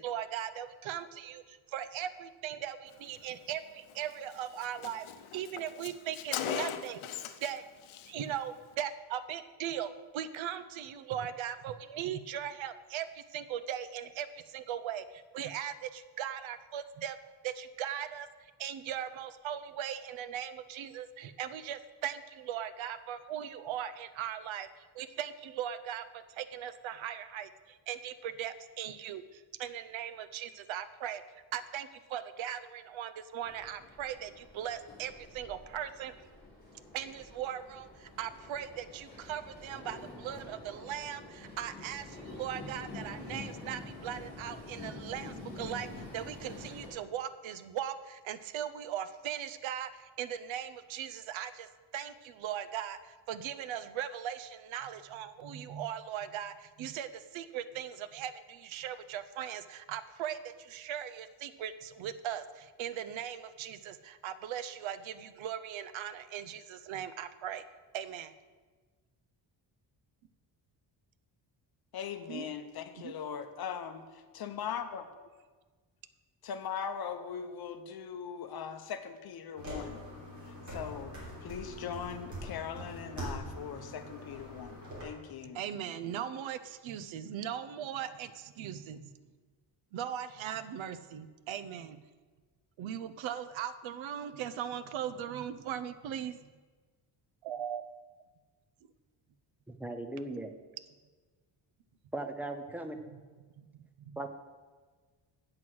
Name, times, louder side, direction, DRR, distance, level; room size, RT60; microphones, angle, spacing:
voice 1, 0.0-5.1 5.3-7.0 7.4-7.6 8.1-17.2 17.4-31.2 31.5-36.1 36.9-67.6 67.9-68.3 72.3-72.5 73.0-73.1 83.8-83.9 85.5-89.1 89.9-92.0 92.8-96.4 97.4-97.8 103.6-103.7 104.1-104.2, right 10 dB, 75° right, 13 dB, 0.7 m, -39 dB
Car, 3.9-4.0 4.3-4.4 4.6-7.6 7.8-8.1, left 10 dB, 90° left, 0.8 m, -38 dB
Train, 33.4-46.9, left 2 dB, 20° left, 2.9 m, -47 dB
voice 2, 71.9-75.1 76.4-80.0 80.4-85.6, left 7 dB, 50° left, 9 dB, 0.8 m, -40 dB
sound 1, 79.6-85.0, equal, 35° right, 3.4 m, -43 dB
voice 3, 99.7-100.5 102.1-103.0 104.2-104.3, right 2 dB, 5° right, 5 dB, 0.5 m, -38 dB
7.7 x 6.1 x 7.6 m, 1.4 s
cardioid pair, 170°, 47 cm